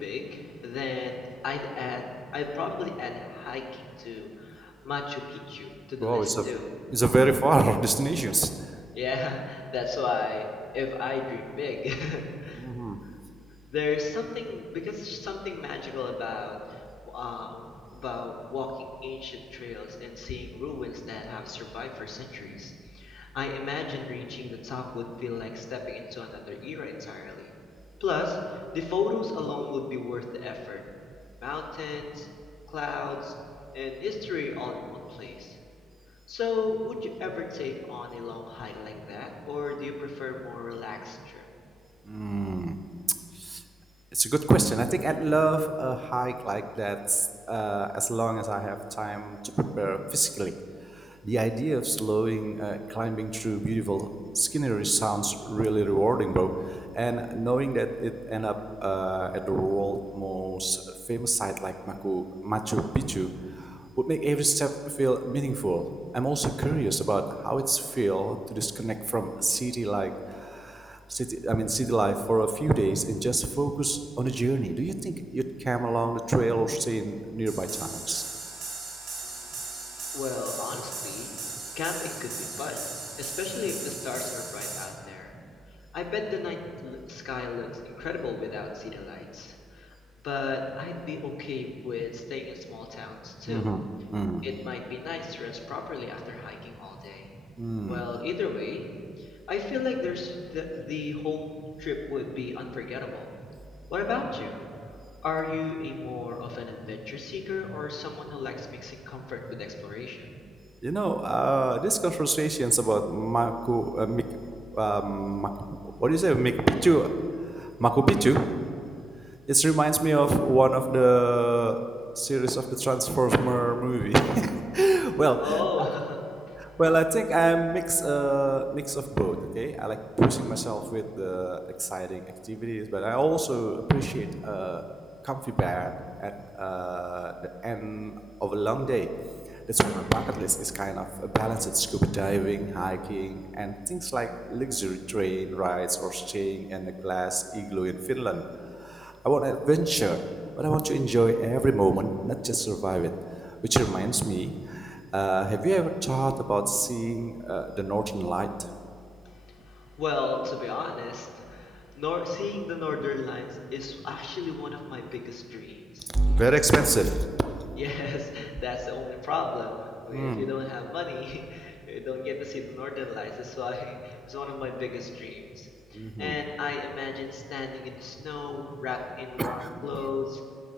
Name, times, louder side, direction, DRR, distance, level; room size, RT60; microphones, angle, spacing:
voice 1, 0.0-6.6 8.9-10.5 10.7-12.7 13.0-13.1 13.7-17.7 17.9-27.5 28.0-30.8 31.4-32.3 32.7-33.3 33.7-35.6 36.3-41.4 79.2-85.3 85.9-90.0 90.2-93.7 94.4-97.3 97.9-98.9 99.2-101.4 101.8-103.3 103.9-104.5 104.8-105.0 105.2-110.3 125.4-126.8 159.2-166.4 167.8-180.4, left 4 dB, 85° left, 1 dB, 0.6 m, -34 dB
voice 2, 6.0-6.5 6.9-8.5 12.6-13.0 42.1-42.8 43.5-43.6 44.1-47.0 47.5-49.4 49.8-50.5 51.2-54.1 54.3-56.5 57.0-58.5 58.8-60.8 61.1-63.3 64.1-64.7 65.0-65.8 66.1-70.1 71.1-78.2 93.5-93.8 94.1-94.4 97.6-98.0 110.8-114.2 114.7-115.5 116.0-117.1 117.8-118.5 119.5-121.8 122.2-125.7 126.6-132.2 132.5-134.8 135.2-135.9 136.2-136.3 136.6-137.3 137.6-138.1 138.4-139.1 139.7-148.4 149.0-150.2 150.6-153.1 153.7-158.5 166.1-167.2 170.1-170.4 175.9-176.4 179.4-179.7, right 2 dB, 20° right, 9 dB, 0.4 m, -26 dB
sound 1, 77.5-84.8, right 3 dB, 85° right, 2.3 m, -38 dB
7.6 x 4.6 x 7.0 m, 2.3 s
cardioid pair, 90°, 0 cm